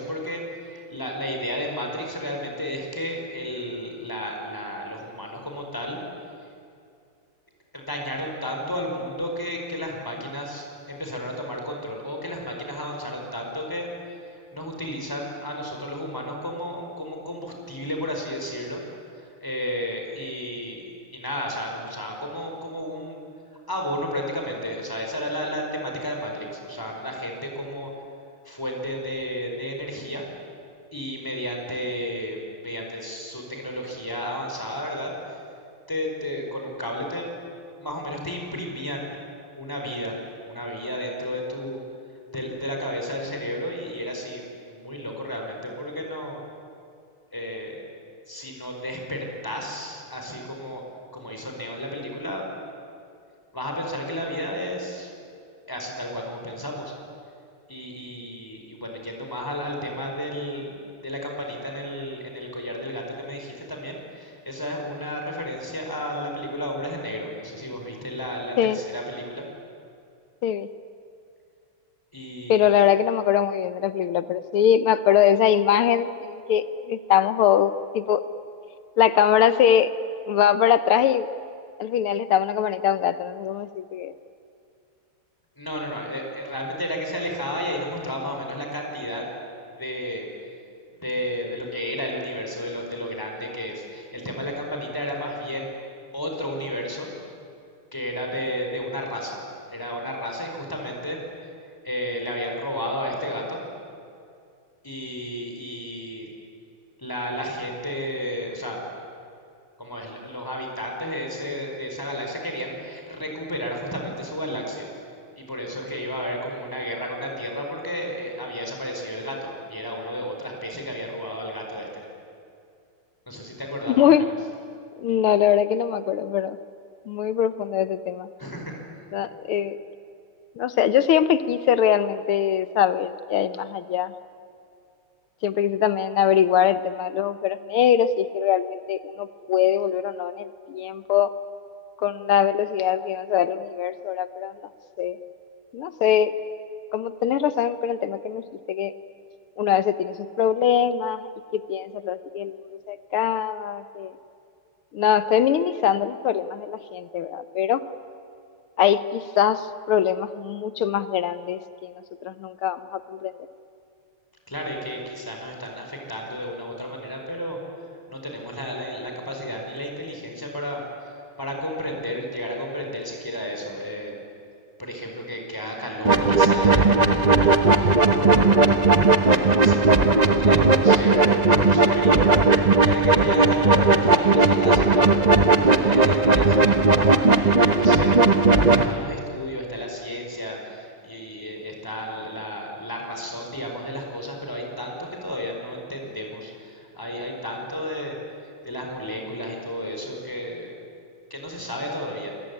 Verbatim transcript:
porque la, la idea de Matrix realmente es que el, la, la, los humanos como tal dañaron tanto al mundo que, que las máquinas empezaron a tomar control, o que las máquinas avanzaron tanto que nos utilizan a nosotros los humanos como, como combustible, por así decirlo. Eh, y, y nada, o sea, o sea como, como un abono prácticamente. O sea, esa era la, la temática de Matrix. O sea, la gente como fuente de, de energía, y mediante, mediante su tecnología avanzada, ¿verdad? Te, te, con un cable te, más o menos te imprimían una vida, una vida dentro de, tu, de, de la cabeza del cerebro, y, y era así muy loco realmente, porque no, eh, si no despertás así como, como hizo Neo en la película, vas a pensar que la vida es así tal cual como pensamos. Y, y, y bueno, yendo más al, al tema del, de la campanita en el, en el collar del gato que me dijiste también, esa es una referencia a la película Hombres de Negro. No sé si vos viste la, la sí. tercera película. Sí. Y... Pero la verdad que no me acuerdo muy bien de la película, pero sí me acuerdo de esa imagen que estamos todos, tipo, la cámara se va para atrás y al final estaba una campanita de un gato, no sé cómo decirte que... No, no, no, eh, realmente era que se alejaba y ahí nos mostraba más o menos la cantidad de, de, de lo que era el universo, de lo, de lo grande que es. El tema de la campanita era más bien otro universo que era de, de una raza. Era una raza y justamente eh, le habían robado a este gato. Y, y la, la gente, o sea, como es, los habitantes de, ese, de esa galaxia querían recuperar justamente su galaxia. Y por eso es que iba a haber como una guerra con la Tierra, porque había desaparecido el gato y era uno de otra especie que había robado al gato este. No sé si te acuerdas. Muy... No, la verdad que no me acuerdo, pero muy profundo ese tema. O sea, eh, no sé, yo siempre quise realmente saber qué hay más allá. Siempre quise también averiguar el tema de los agujeros negros, si es que realmente uno puede volver o no en el tiempo con la velocidad que nos da el universo, ¿verdad? Pero no sé, no sé, como tenés razón con el tema que me dijiste, que uno a veces tiene sus problemas y que piensa todo así que el mundo se acaba, que... No, estoy minimizando los problemas de la gente, ¿verdad? Pero hay quizás problemas mucho más grandes que nosotros nunca vamos a comprender. Claro, y que quizás nos están afectando de una u otra manera, pero no tenemos la, la, la capacidad ni la inteligencia para, para comprender, llegar a comprender siquiera eso. Eh, por ejemplo, que, que haga calor. Estudio, está la ciencia y está la, la razón, digamos, de las cosas, pero hay tanto que todavía no entendemos. Hay, hay tanto de, de las moléculas y todo eso que, que no se sabe todavía.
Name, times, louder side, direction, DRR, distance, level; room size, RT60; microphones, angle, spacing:
voice 1, 0.0-6.0 7.7-18.8 19.1-23.2 23.7-27.9 28.4-30.2 30.9-35.4 35.9-37.3 37.8-39.1 39.6-40.2 40.5-41.8 42.3-44.4 44.7-46.4 47.3-47.8 48.3-50.8 51.1-52.5 53.5-55.1 55.7-56.9 57.7-69.4 72.1-72.7 85.6-89.3 89.7-90.3 91.0-95.7 96.1-97.1 97.9-101.2 101.8-103.6 104.8-106.2 107.0-108.8 109.8-114.9 115.3-122.1 123.3-124.2 128.4-128.8 164.5-167.6 168.1-174.2 174.8-177.4 178.1-179.3 179.6-182.4 182.8-185.2 185.8-186.8 187.6-188.2 188.5-198.2 198.6-200.7 201.3-202.3, equal, 10° left, 1 dB, 4.9 m, -32 dB
voice 2, 72.5-78.3 79.0-79.9 80.3-81.3 81.8-84.1 123.9-124.3 125.0-126.6 127.1-128.3 129.1-129.8 130.6-134.1 135.4-141.3 142.0-144.5 145.0-145.2 145.7-146.3 146.9-148.9 149.6-154.1 154.9-157.8 158.8-163.4, left 10 dB, 80° left, 14 dB, 1.8 m, -22 dB
sound 1, 176.0-188.8, right 3 dB, 30° right, 0.9 m, -17 dB
27.5 x 22.0 x 9.8 m, 2.4 s
omnidirectional pair, 2.4 m